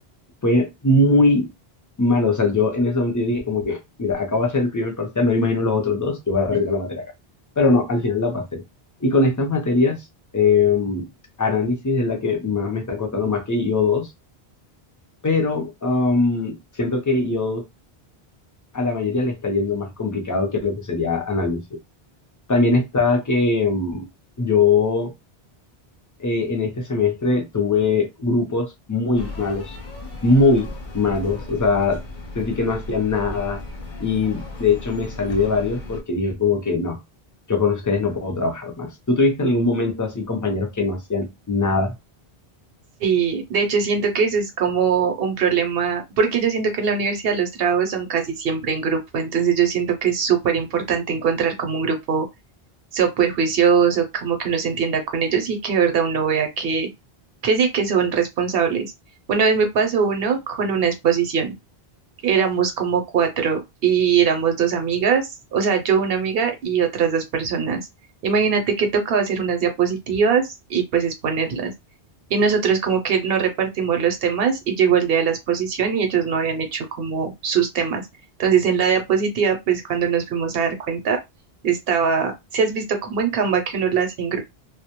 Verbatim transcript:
Fue muy malo, o sea, yo en ese momento yo dije como que, mira, acabo de hacer el primer parcial, no me imagino los otros dos, yo voy a arreglar la materia acá. Pero no, al final la pasé. Y con estas materias, eh, análisis es la que más me está costando más que I O dos, pero um, siento que I O a la mayoría le está yendo más complicado que lo que sería análisis. También está que um, yo eh, en este semestre tuve grupos muy malos, muy malos, o sea, sentí que no hacían nada y de hecho me salí de varios porque dije como que no, yo con ustedes no puedo trabajar más. ¿Tú tuviste en algún momento así compañeros que no hacían nada? Sí, de hecho siento que eso es como un problema, porque yo siento que en la universidad los trabajos son casi siempre en grupo, entonces yo siento que es súper importante encontrar como un grupo súper juicioso, como que uno se entienda con ellos y que de verdad uno vea que, que sí, que son responsables. Una vez me pasó uno con una exposición, éramos como cuatro y éramos dos amigas, o sea, yo una amiga y otras dos personas. Imagínate que tocaba hacer unas diapositivas y pues exponerlas. Y nosotros como que nos repartimos los temas y llegó el día de la exposición y ellos no habían hecho como sus temas. Entonces en la diapositiva, pues cuando nos fuimos a dar cuenta, estaba, si has visto como en Canva que uno la hace en grupo,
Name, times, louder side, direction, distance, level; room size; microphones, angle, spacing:
voice 1, 0.4-1.5 2.0-7.0 7.6-8.6 9.0-10.0 10.3-11.1 11.4-14.1 15.2-17.6 18.7-21.8 22.5-24.1 24.4-25.1 26.2-29.8 30.2-32.0 32.3-33.6 34.0-37.0 37.5-41.9, left 3 dB, 25° left, 0.4 m, -21 dB
sound 1, 29.1-36.0, left 2 dB, 55° left, 0.8 m, -35 dB
voice 2, 43.0-52.3 52.9-56.9 57.4-58.9 59.3-61.5 62.2-67.9 68.2-71.7 72.3-78.0 78.4-81.2 81.6-84.4, right 6 dB, 70° right, 0.8 m, -21 dB
2.1 x 2.1 x 2.8 m
omnidirectional pair, 1.0 m